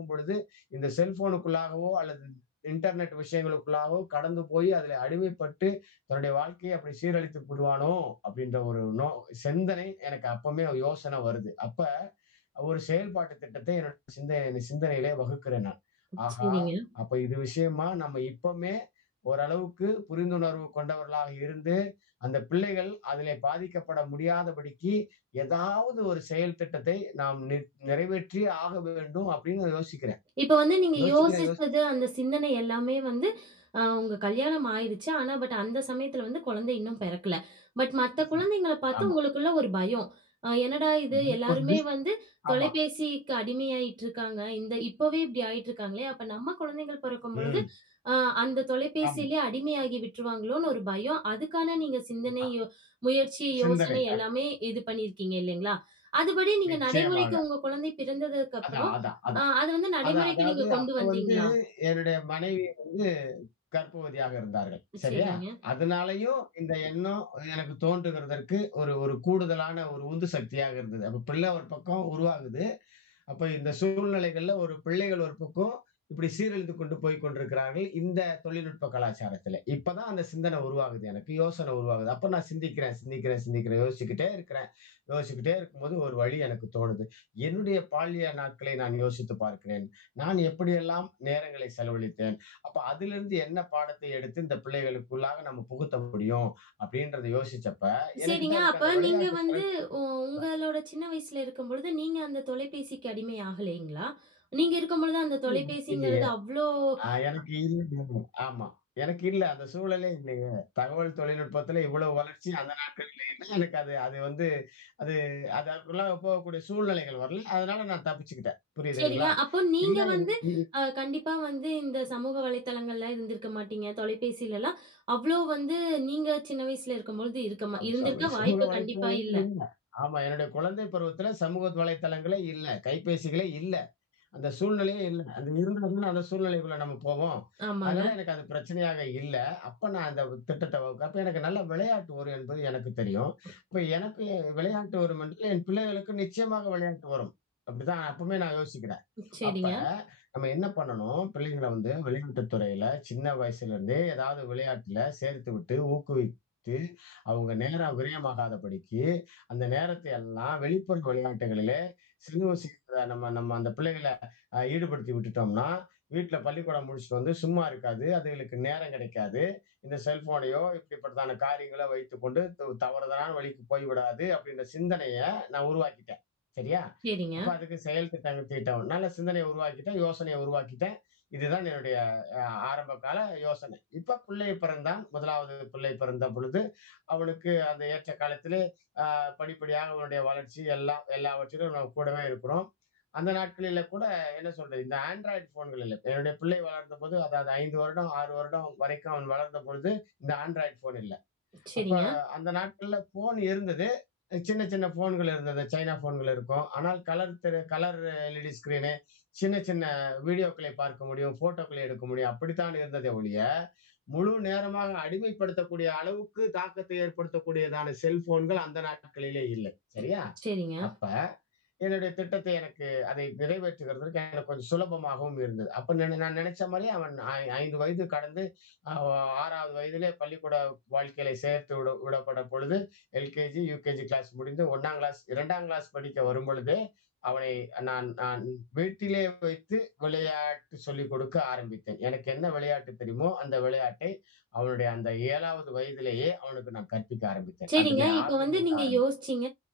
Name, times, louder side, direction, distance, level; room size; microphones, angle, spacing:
voice 1, 0.0-12.1 12.6-15.8 16.2-16.7 17.0-18.9 19.2-21.9 22.2-25.1 25.3-30.2 31.0-31.6 38.9-39.2 41.1-41.8 42.4-42.7 47.3-47.7 49.0-49.3 52.4-52.5 53.6-54.2 56.7-57.4 58.6-59.5 60.0-75.8 76.1-99.6 100.4-100.5 105.5-106.3 107.0-119.4 119.8-120.6 127.7-133.9 134.3-137.5 137.8-147.3 147.7-149.0 149.4-156.3 156.7-176.2 176.6-176.9 177.4-181.0 181.3-188.7 189.0-192.7 193.1-201.2 201.8-204.0 204.3-220.3 220.8-221.4 221.8-236.9 237.2-249.0, left 6 dB, 70° left, 0.4 m, -31 dB
voice 2, 16.4-16.8 30.4-40.1 40.4-42.2 42.5-47.8 48.0-52.7 53.0-55.8 56.1-58.9 59.3-61.5 65.1-65.5 98.3-104.2 104.5-107.0 119.0-120.4 120.7-129.4 137.6-138.1 149.3-149.8 177.0-177.5 201.7-202.1 220.4-220.9 247.7-249.5, right 1 dB, 20° right, 0.7 m, -29 dB
4.1 x 3.0 x 2.3 m
head